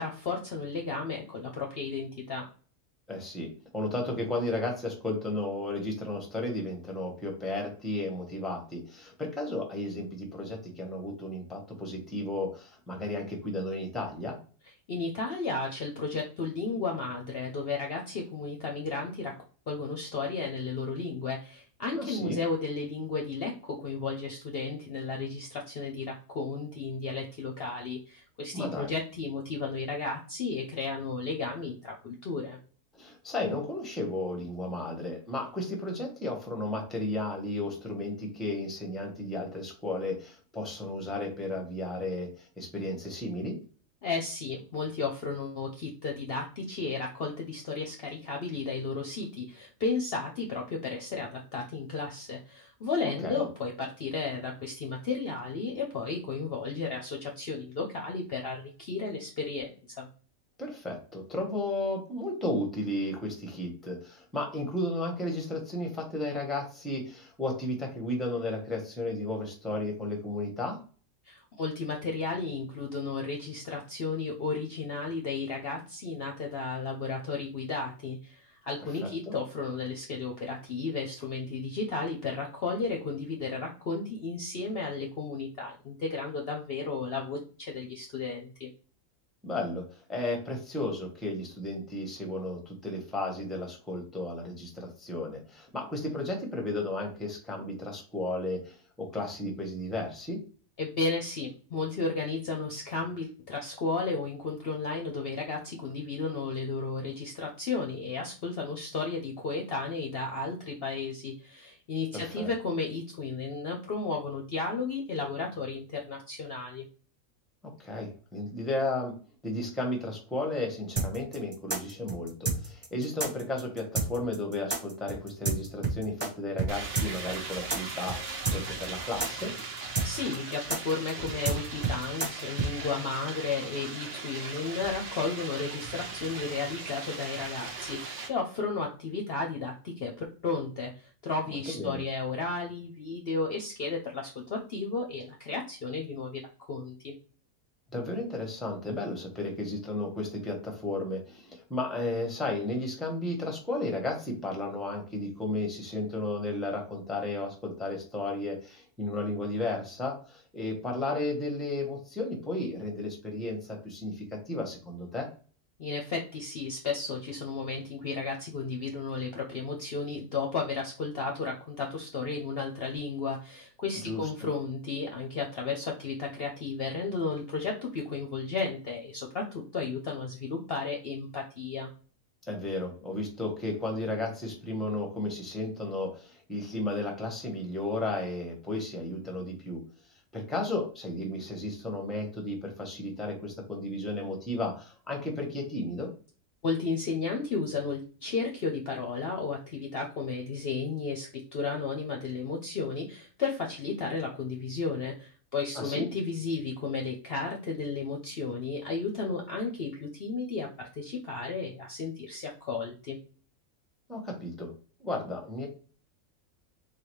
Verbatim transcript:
Rafforzano il legame con la propria identità. Eh sì, ho notato che quando i ragazzi ascoltano o registrano storie diventano più aperti e motivati. Per caso hai esempi di progetti che hanno avuto un impatto positivo, magari anche qui da noi in Italia? In Italia c'è il progetto Lingua Madre, dove ragazzi e comunità migranti raccolgono storie nelle loro lingue. Ah Anche il sì? Museo delle Lingue di Lecco coinvolge studenti nella registrazione di racconti in dialetti locali. Ma Questi dai. progetti motivano i ragazzi e creano legami tra culture. Sai, non conoscevo lingua madre, ma questi progetti offrono materiali o strumenti che insegnanti di altre scuole possono usare per avviare esperienze simili? Eh sì, molti offrono kit didattici e raccolte di storie scaricabili dai loro siti, pensati proprio per essere adattati in classe. Ok. Volendo, puoi partire da questi materiali e poi coinvolgere associazioni locali per arricchire l'esperienza. Perfetto, trovo molto utili questi kit, ma includono anche registrazioni fatte dai ragazzi o attività che guidano nella creazione di nuove storie con le comunità? Molti materiali includono registrazioni originali dei ragazzi nate da laboratori guidati. Alcuni kit Perfetto. offrono delle schede operative e strumenti digitali per raccogliere e condividere racconti insieme alle comunità, integrando davvero la voce degli studenti. Bello, è prezioso che gli studenti seguano tutte le fasi dall'ascolto alla registrazione, ma questi progetti prevedono anche scambi tra scuole o classi di paesi diversi? Ebbene sì, molti organizzano scambi tra scuole o incontri online dove i ragazzi condividono le loro registrazioni e ascoltano storie di coetanei da altri paesi. Iniziative Perfetto. come eTwinning promuovono dialoghi e laboratori internazionali. Ok, l'idea degli scambi tra scuole sinceramente mi incuriosisce molto. Esistono per caso piattaforme dove ascoltare queste registrazioni fatte dai ragazzi, magari con attività sempre per la classe? Sì, piattaforme come Wikitanks, Lingua Madre e eTwinning raccolgono registrazioni realizzate dai ragazzi e offrono attività didattiche pr- pronte. Trovi Molto bene. storie orali, video e schede per l'ascolto attivo e la creazione di nuovi racconti. Davvero interessante, è bello sapere che esistono queste piattaforme, ma eh, sai, negli scambi tra scuole i ragazzi parlano anche di come si sentono nel raccontare o ascoltare storie in una lingua diversa e parlare delle emozioni poi rende l'esperienza più significativa, secondo te? In effetti sì, spesso ci sono momenti in cui i ragazzi condividono le proprie emozioni dopo aver ascoltato o raccontato storie in un'altra lingua. Questi Giusto. confronti, anche attraverso attività creative, rendono il progetto più coinvolgente e soprattutto aiutano a sviluppare empatia. È vero, ho visto che quando i ragazzi esprimono come si sentono, il clima della classe migliora e poi si aiutano di più. Per caso, sai dirmi se esistono metodi per facilitare questa condivisione emotiva anche per chi è timido? Molti insegnanti usano il cerchio di parola o attività come disegni e scrittura anonima delle emozioni per facilitare la condivisione. Poi Ah strumenti sì? visivi come le carte delle emozioni aiutano anche i più timidi a partecipare e a sentirsi accolti. Ho capito. Guarda, mi è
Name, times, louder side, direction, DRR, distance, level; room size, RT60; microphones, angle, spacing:
voice 1, 0.0-2.5 14.9-19.3 19.7-32.6 44.0-60.1 71.3-88.7 100.8-116.9 130.0-146.4 146.7-147.1 165.8-181.9 196.6-213.2, left 4 dB, 55° left, 1 dB, 0.7 m, -33 dB
voice 2, 3.1-14.4 21.9-22.4 28.5-28.9 32.9-43.6 53.2-53.5 60.6-70.8 79.0-79.3 89.4-100.4 112.1-112.5 117.8-119.1 119.4-129.5 141.7-142.0 147.9-165.3 174.0-174.2 182.5-189.8 190.3-196.1 205.7-206.0 214.1-214.7 215.0-215.7, left 2 dB, ahead, 2 dB, 0.7 m, -34 dB
sound 1, 121.0-126.3 126.6-126.7 126.9-132.7, right 3 dB, 30° right, 0.5 m, -29 dB
sound 2, 126.7-138.3, right 4 dB, 60° right, 1.1 m, -39 dB
4.0 x 2.8 x 3.0 m, 0.39 s
omnidirectional pair, 1.5 m